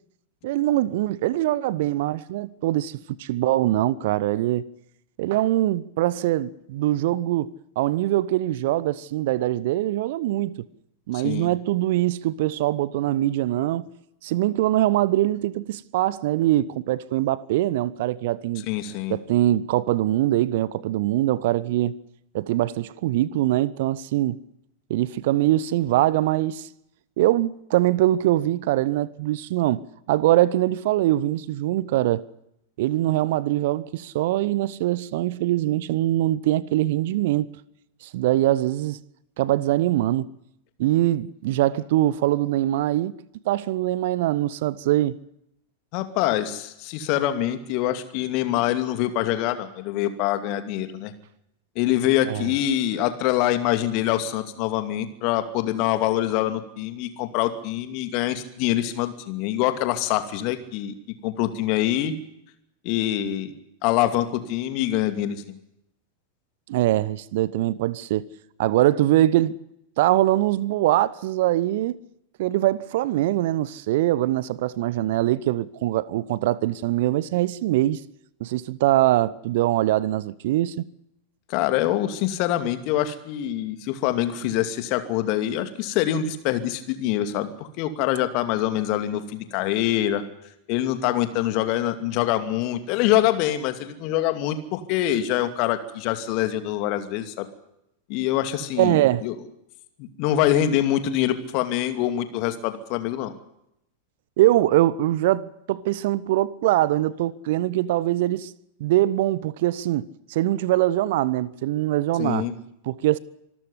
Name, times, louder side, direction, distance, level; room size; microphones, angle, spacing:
voice 1, 0.4-4.6 5.2-10.6 11.1-13.9 14.2-18.7 19.1-21.9 22.3-24.4 24.9-26.7 27.2-32.3 32.8-37.5 38.0-39.0 39.4-40.3 40.8-43.2 43.5-45.2 52.3-52.5 66.7-68.3 68.6-69.6 70.0-72.0 72.4-78.0 78.4-80.9 98.8-99.2 104.4-108.5 108.8-112.5 112.9-113.2, right 15 dB, 50° right, 0.8 m, -23 dB
voice 2, 11.1-11.5 18.7-19.2 45.9-51.1 51.8-60.9 61.2-62.1 62.8-63.5 63.8-65.4 81.5-90.2 90.7-97.5 98.1-99.3 100.2-103.3 112.2-112.5, left 12 dB, 45° left, 2.5 m, -25 dB
25.5 x 13.5 x 9.9 m
figure-of-eight pair, 90°, 0 cm